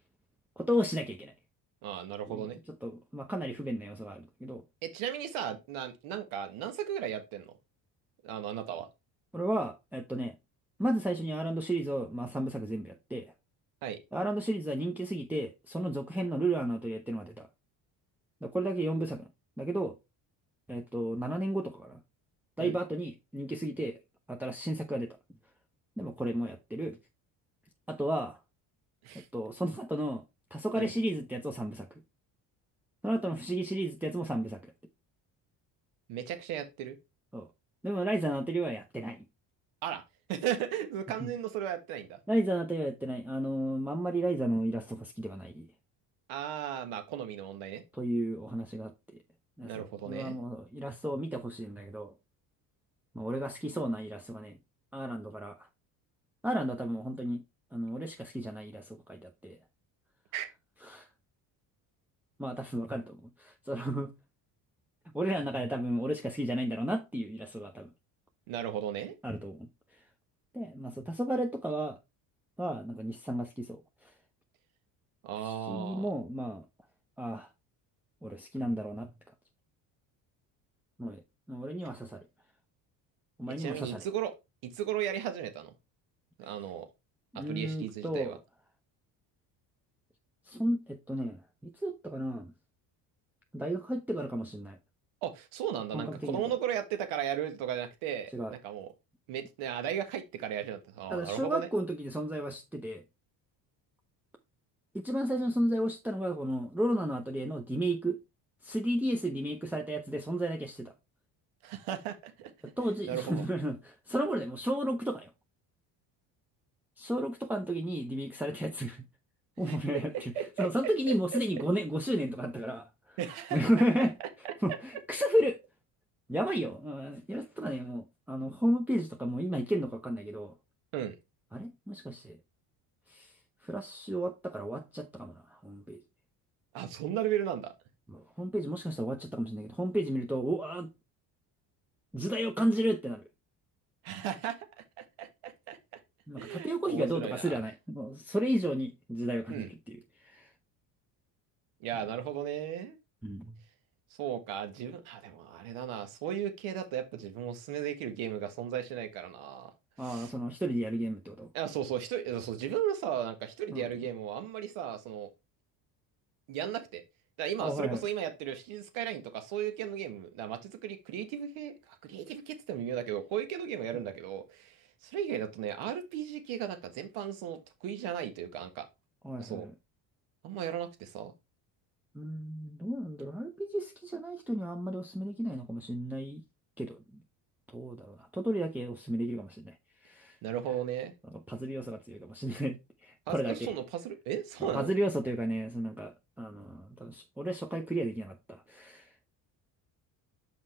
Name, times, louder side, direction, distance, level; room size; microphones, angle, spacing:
voice 1, 0.6-1.3 2.3-2.5 2.8-4.6 9.3-10.3 10.8-13.3 14.1-17.5 18.4-19.3 19.6-19.9 20.7-22.0 22.6-24.0 24.3-25.2 26.0-27.0 27.9-28.4 29.1-30.2 30.5-31.9 33.0-34.7 37.3-37.5 37.8-39.2 41.2-41.3 42.3-45.7 47.9-48.9 49.6-52.1 53.1-54.6 54.9-55.7 56.4-57.4 57.7-59.6 60.8-61.1 62.4-64.1 65.1-67.9 69.2-69.7 70.5-72.0 72.6-74.1 75.4-76.6 77.2-77.5 78.2-79.1 81.0-81.2 81.5-82.3 83.4-84.1 87.3-88.4 90.5-92.5 93.5-94.8 95.9-96.4 98.3-98.6 101.1-103.0 104.9-108.2 108.6-110.9 112.6-115.3 117.0-119.1 119.6-120.3 120.6-123.2 123.5-124.2 124.6-125.6 126.3-130.5 131.5-132.4 133.1-133.3 133.6-136.0 138.1-140.9 142.1-143.2 146.3-150.5 153.2-153.6 160.0-161.5 163.7-163.9 167.6-168.0 173.9-174.0 179.2-179.7 182.1-186.4 186.8-187.0 187.7-189.7 190.0-190.4 191.5-193.7 194.7-199.1, right 1 dB, 5° right, 0.8 m, -33 dB
voice 2, 1.8-2.6 4.8-7.5 8.2-8.9 13.8-14.0 22.6-22.7 29.0-29.3 30.7-30.9 36.1-37.0 39.8-40.0 40.3-42.2 46.3-47.8 49.6-50.4 60.3-60.5 68.5-69.2 75.2-76.1 83.5-84.3 84.6-85.7 86.4-86.9 87.3-88.4 95.2-98.9 99.3-101.7 111.6-112.5 113.1-113.5 119.6-121.4 123.2-123.6 124.0-124.1 130.9-131.1 136.7-137.7 144.0-144.7 145.0-145.8 146.4-147.5 149.5-149.7 151.8-153.0 154.1-159.7 160.0-160.3 161.5-165.3 166.5-167.0 167.4-178.9 179.4-179.7 180.4-181.3 190.4-191.1 193.3-194.9, right 10 dB, 75° right, 1.6 m, -36 dB
5.8 x 5.6 x 3.2 m
supercardioid pair, 80°, 49 cm